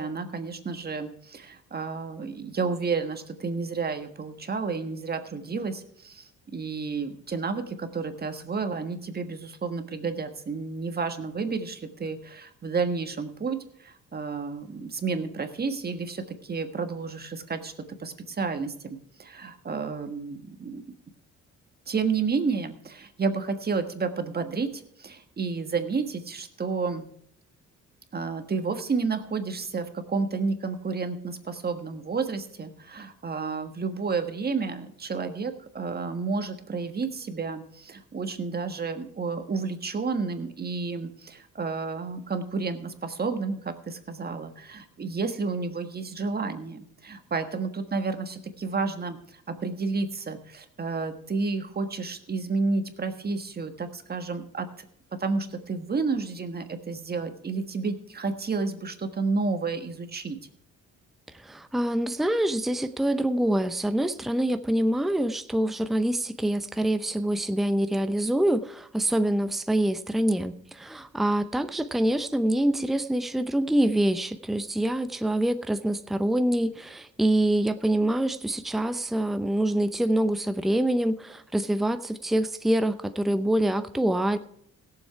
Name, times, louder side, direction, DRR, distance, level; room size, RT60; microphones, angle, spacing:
voice 1, 0.0-17.7 18.0-18.7 19.2-20.8 21.9-27.1 28.1-54.7 55.2-60.4, right 4 dB, 30° right, 7 dB, 1.5 m, -31 dB
voice 2, 61.4-84.4, right 1 dB, ahead, 9 dB, 0.6 m, -25 dB
17.0 x 7.4 x 4.6 m, 0.68 s
cardioid pair, 90°, 30 cm